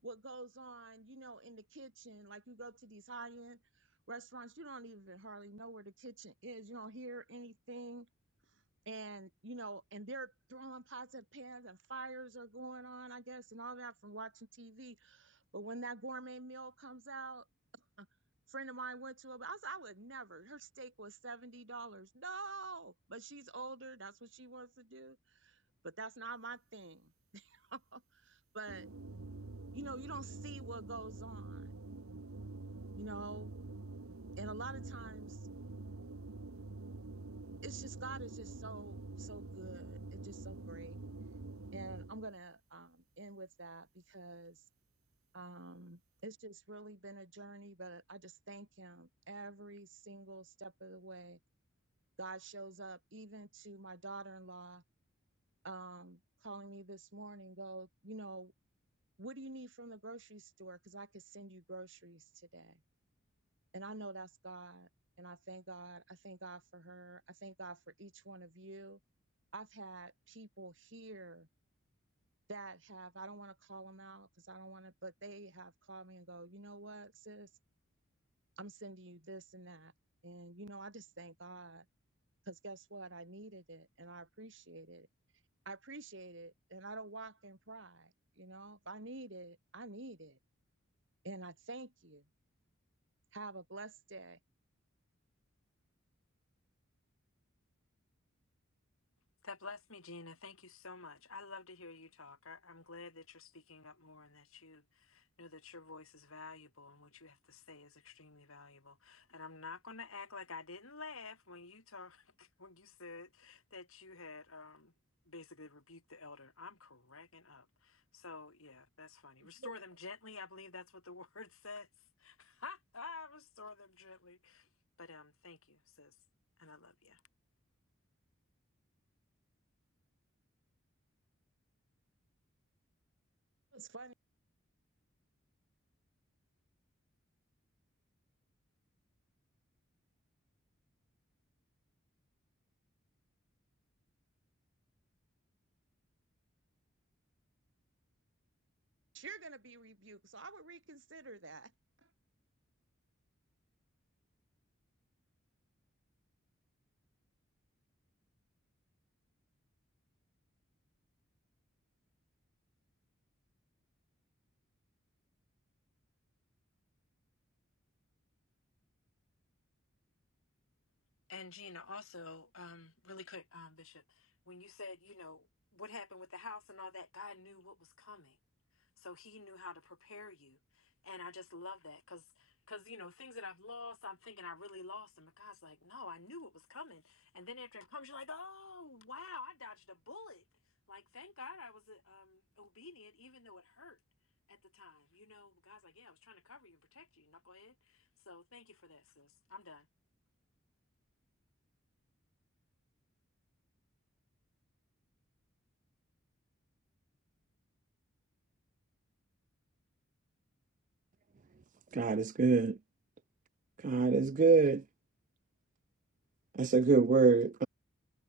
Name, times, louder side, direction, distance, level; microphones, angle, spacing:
voice 1, 0.0-3.6 4.1-8.1 8.9-17.4 18.0-18.1 18.5-25.6 25.8-28.9 29.7-31.7 32.9-33.6 34.4-35.4 37.6-41.0 41.7-44.6 45.3-51.4 52.2-54.8 55.6-58.5 59.2-62.8 63.7-64.9 65.2-69.0 69.5-71.5 72.5-77.5 78.6-79.9 80.2-81.9 82.5-85.1 85.7-90.4 91.2-92.2 93.3-94.4 119.4-119.8 133.7-134.1 149.1-151.7, right 3 dB, 60° right, 6.0 m, -48 dB
sound 1, 28.7-42.3, right 2 dB, 85° right, 1.0 m, -47 dB
voice 2, 99.4-114.9 115.3-121.9 122.2-124.7 125.0-126.1 126.6-127.2 171.3-175.5 175.7-178.4 179.0-190.4 190.9-194.0 194.5-199.9, left 4 dB, 75° left, 5.4 m, -50 dB
voice 3, 211.9-212.8 213.8-214.8 216.5-217.7, right 4 dB, 35° right, 0.4 m, -25 dB
head